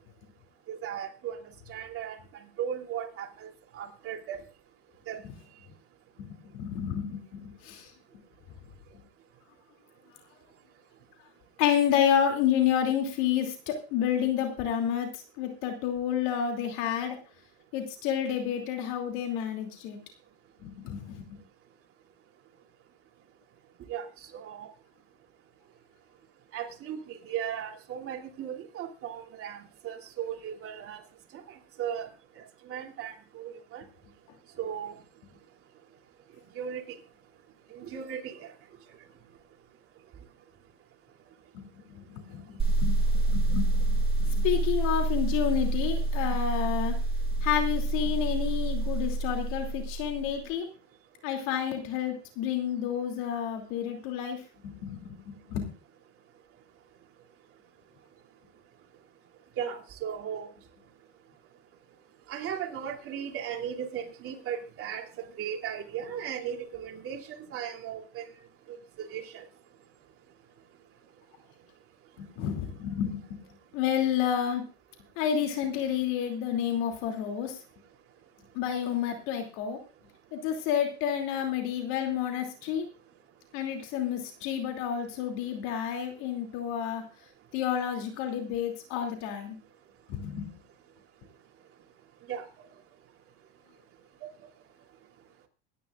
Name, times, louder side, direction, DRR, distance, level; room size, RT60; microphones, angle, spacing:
voice 1, 0.7-1.4 1.7-4.4 5.1-5.2 23.9-24.0 24.3-24.7 26.5-31.0 31.3-31.4 31.8-32.1 32.3-33.8 34.6-35.0 36.5-37.0 37.7-38.5 59.6-60.5 62.3-68.2 68.7-69.4 92.3-92.5 94.2-94.3, right 9 dB, 50° right, 2 dB, 3.1 m, -37 dB
voice 2, 6.2-7.9 11.6-17.2 17.7-20.0 20.6-21.4 41.5-46.9 47.4-50.7 51.2-55.7 72.2-73.4 73.7-74.6 75.2-77.6 78.5-79.8 80.3-82.8 83.5-87.0 87.5-89.6 90.1-90.5, left 9 dB, 70° left, 4 dB, 2.8 m, -30 dB
sound 1, 42.6-50.4, right 2 dB, 20° right, 4.7 m, -27 dB
24.5 x 11.0 x 2.5 m, 0.31 s
supercardioid pair, 110°, 30 cm